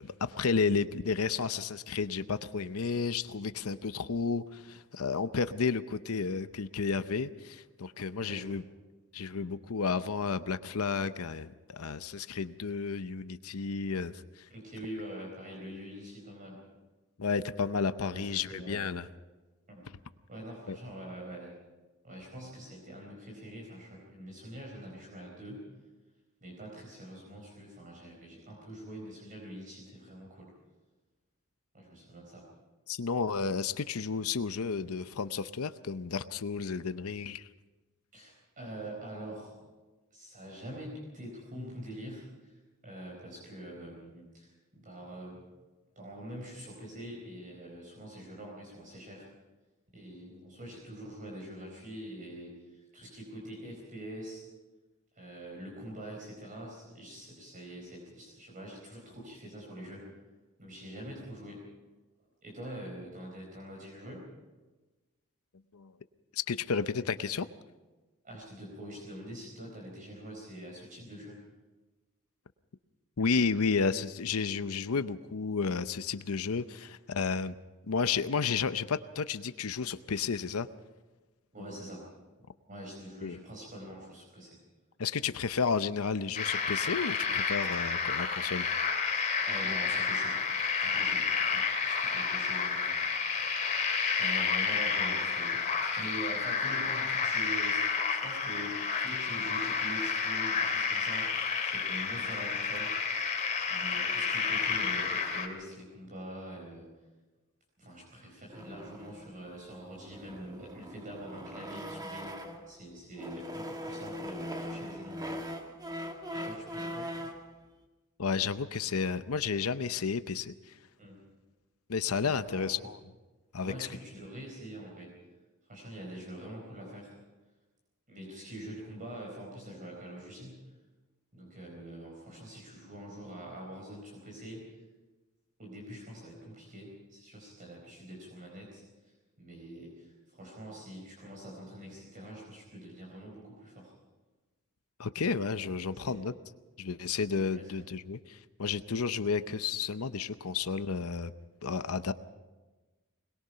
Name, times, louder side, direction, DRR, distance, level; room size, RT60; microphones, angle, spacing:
voice 1, 0.0-8.6 9.1-14.4 17.2-19.1 20.7-20.8 32.9-37.5 65.7-65.9 66.3-67.5 73.2-77.5 77.9-80.7 83.2-83.4 85.0-88.7 118.2-120.7 121.9-123.0 123.5-123.9 145.0-146.3 146.8-151.3 151.6-152.1, left 5 dB, 75° left, 12 dB, 0.7 m, -32 dB
voice 2, 14.5-16.6 18.1-18.9 19.7-19.9 20.3-21.5 22.0-25.6 26.4-30.5 31.7-32.4 38.1-39.6 40.1-45.5 46.0-49.3 49.9-54.4 55.1-60.0 60.6-61.6 62.4-64.3 68.2-71.4 81.5-82.1 82.7-84.5 89.5-90.4 90.8-93.0 94.1-95.6 96.0-102.9 103.7-106.9 107.8-112.3 112.7-115.2 116.3-117.1 121.0-121.2 122.2-122.9 123.6-125.1 125.6-127.1 128.1-130.6 131.3-134.8 135.6-143.9 146.0-146.3 147.5-147.9, right 1 dB, 40° right, -2 dB, 4.5 m, -45 dB
sound 1, 86.3-105.5, left 5 dB, 35° left, 2.9 m, -30 dB
sound 2, 108.5-112.7 113.1-117.5, equal, 20° right, 1.9 m, -41 dB
22.0 x 21.0 x 5.7 m, 1.2 s
head